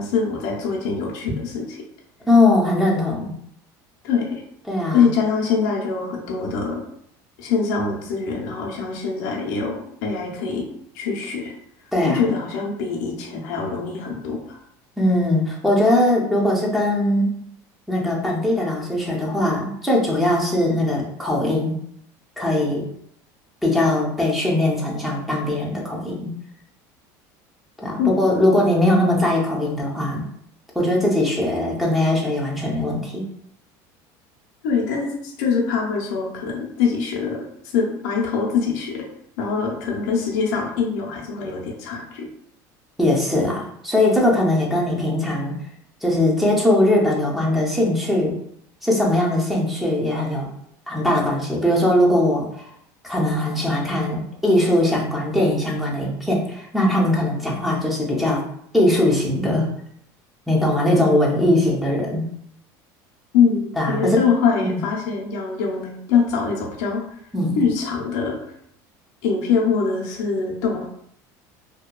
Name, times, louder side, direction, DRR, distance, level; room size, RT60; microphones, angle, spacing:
voice 1, 0.0-1.8 4.0-4.4 4.9-6.8 7.4-10.6 10.9-11.5 12.0-14.6 28.0-28.1 34.6-37.4 37.7-39.1 39.4-42.3 63.3-67.0 67.5-68.4 69.2-70.9, left 5 dB, 85° left, -1 dB, 0.6 m, -23 dB
voice 2, 2.3-3.3 4.7-5.1 11.9-12.2 15.0-17.3 17.9-21.8 22.4-22.8 23.6-26.3 27.8-30.2 30.7-33.3 43.0-45.6 46.0-48.4 48.8-50.5 50.9-52.7 53.0-58.4 58.7-59.7 60.5-62.3 63.8-64.2 64.6-64.8 67.3-67.6, left 1 dB, ahead, -3 dB, 0.6 m, -20 dB
2.7 x 2.2 x 2.2 m, 0.70 s
supercardioid pair, 125°, 9 cm